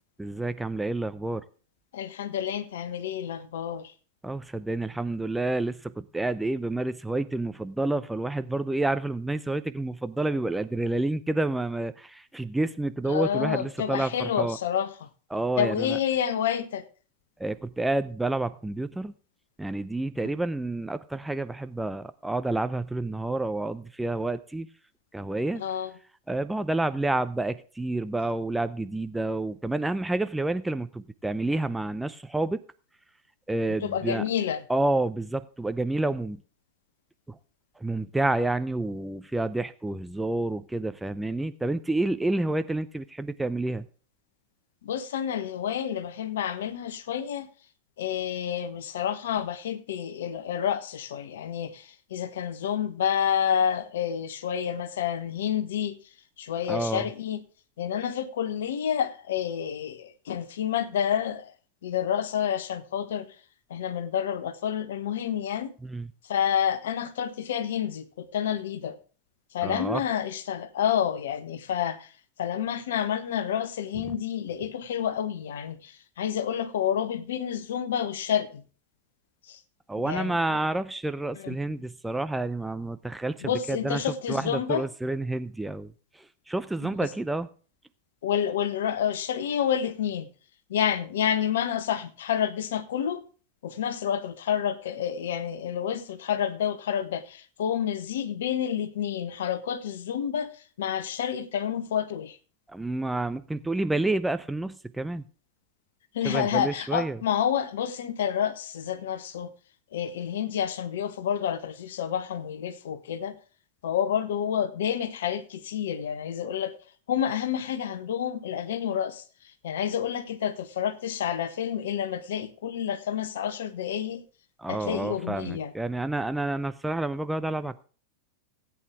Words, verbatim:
ازيك؟ عامله ايه؟ الاخبار؟ الحمد لله. انت عامل ايه الاخبار؟ اه صدقني الحمد لله. لسه كنت قاعد ايه بمارس هوايتي المفضله. فالواحد برضو ايه عارف لما بتمارس هوايتك المفضله بيبقى الادرينالين كده ما ما في الجسم كدهوت، والواحد اه، لسه بتبقى طالع حلوة فرحان. بصراحة. اه طب يعني وايه انا هي هوايتك؟ آه، كنت قاعد بلعب على الكمبيوتر. يعني دي تقريبا اكتر حاجه بحب اقعد العبها طول النهار او اقضي فيها وقتي في- كهوايه. اه. أه بقعد ألعب لعب بقى كتير بقى ولعب جديدة. وكمان أهم حاجة في الهواية إن أنت لما بتبقي بتعمليها مع ناس صحابك. اه بتبقى ب- جميلة. آه، بالظبط تبقى جميلة وممتعة يعني، وفيها ضحك وهزار وكده. فاهماني؟ طب أنت إيه ال- إيه الهوايات اللي أنت بتحبي تعمليها؟ بص، انا الهواية اللي بحب اعملها شوية، إيه بصراحة بحب ال- الرقص شوية يعني. اذا كان زومبا، إيه شوية مثلا هندي، شوية اه. شرقي. لان انا في الكلية إيه كان في مادة للرقصة عشان خاطر احنا بندرب الاطفال المهم يعني. مم. فانا اخترت فيها الهندي، كنت انا الليدر. اه. فلما اشتغل اه يعني ف فلما احنا عملنا الرقص الهندي لقيته حلو قوي يعني. عايزه اقول لك هو رابط بين الزومبا والشرقي هو أنا ما يعني. أعرفش الرقص الهندي الصراحة، يعني ما ما تخيلتش قبل بص، كده. ده انت أنا شفت شفت واحدة الزومبا بترقص سيرين هندي أو شفت الزومبا بص، أكيد. اه. وال... والشرقي هو الاثنين. يعني يعني معنى صح، بتحرك جسمك كله وفي نفس الوقت بتحرك، آه، يعني الوسط بتحرك ده وتحرك ده. فهو مزيج بين الاثنين، حركات الزومبا مع الشرقي بتعملهم في وقت واحد. ما ممكن تقولي باليه بقى في النص كمان؟ لا شبه لا. الباليه آه، شوية. ما هو بص، انت الرقص ذات نفسه، آه، الهندي عشان بيقفوا برضو على ترتيب صباحهم ويلفوا وكده. فهو برضو هو دامج حاجات كتير يعني. عايزه اقول لك هما اهم حاجه عندهم الاغاني والرقص. يعني عايزه اقول لك انت متفرجتش على فيلم الا لما تلاقي كل خمس عشر دقايق اه هتلاقي اه فاهمك. اغنيه. يعني انا انا انا الصراحه لما باجي اقعد العب على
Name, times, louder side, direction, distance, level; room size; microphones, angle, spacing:
voice 1, 0.2-1.4 4.2-14.6 15.3-16.0 17.4-19.1 19.6-24.7 25.1-25.6 26.3-32.6 33.5-34.2 34.7-36.4 37.3-37.4 37.8-43.9 56.7-57.1 65.8-66.1 69.6-70.0 74.1-74.2 79.9-84.0 84.3-87.5 102.7-105.2 106.2-107.2 124.6-127.8, right 2 dB, 5° right, 0.6 m, -29 dB
voice 2, 1.9-3.9 13.0-15.1 15.6-16.8 25.6-25.9 33.8-34.6 44.8-47.5 48.0-56.0 56.4-57.4 57.8-61.5 61.8-63.3 63.7-65.7 66.2-69.0 69.5-72.1 72.4-78.6 79.5-79.6 80.0-80.4 81.3-81.6 83.4-84.8 86.8-87.1 88.2-90.3 90.7-93.2 93.6-100.5 100.8-102.4 106.1-109.5 109.9-113.4 113.8-116.7 117.1-119.2 119.6-124.2 124.7-125.7, left 9 dB, 60° left, 1.3 m, -29 dB
17.0 x 8.7 x 3.7 m
figure-of-eight pair, 90°, 0 cm